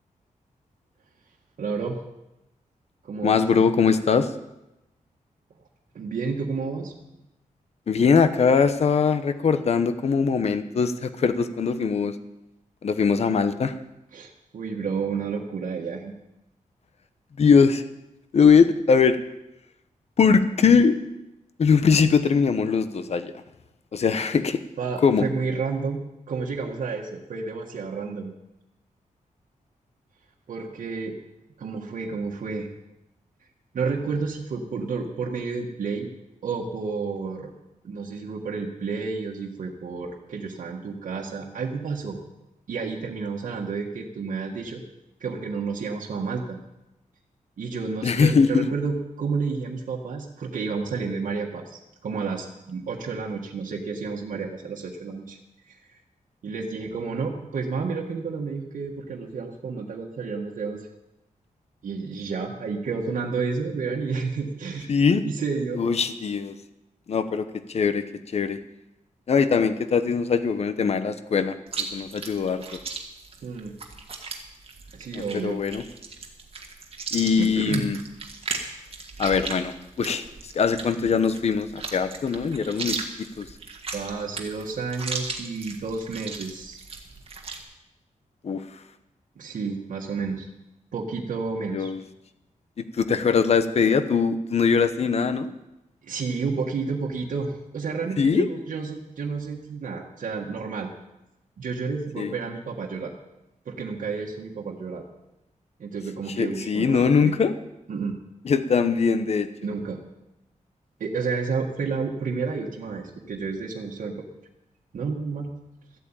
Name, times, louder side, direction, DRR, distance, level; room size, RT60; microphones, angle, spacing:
voice 1, 1.6-2.0 3.0-3.5 5.9-6.9 14.1-16.1 24.8-28.3 30.5-31.2 31.6-32.7 33.7-36.1 36.4-37.5 37.8-42.2 42.7-44.8 45.2-46.6 47.6-55.4 55.7-56.0 56.4-60.8 61.8-64.9 65.2-65.8 73.4-73.7 74.9-75.6 77.4-77.9 83.9-86.8 89.4-90.5 90.9-91.9 96.0-100.9 101.6-103.1 103.6-105.0 105.8-107.3 107.9-108.2 109.6-110.0 111.0-114.3 114.9-115.5, right 4 dB, 70° right, -1 dB, 1.6 m, -30 dB
voice 2, 3.2-4.3 7.9-12.2 12.8-13.7 17.4-17.8 18.3-19.2 20.2-21.0 21.6-23.3 23.9-24.6 25.0-25.2 48.0-48.7 64.9-65.2 65.7-66.6 67.1-68.0 68.3-68.6 69.3-72.6 75.1-75.8 77.1-78.0 79.2-80.2 80.5-83.0 83.4-83.5 88.4-88.6 91.7-92.0 92.8-95.5 98.2-98.5 102.2-102.3 106.4-107.5 108.4-109.5, left 5 dB, 50° left, 11 dB, 0.9 m, -21 dB
Chewing mastication, 71.7-87.6, right 4 dB, 45° right, 1.9 m, -36 dB
14.0 x 8.6 x 8.9 m, 0.94 s
wide cardioid pair, 165°, 14 cm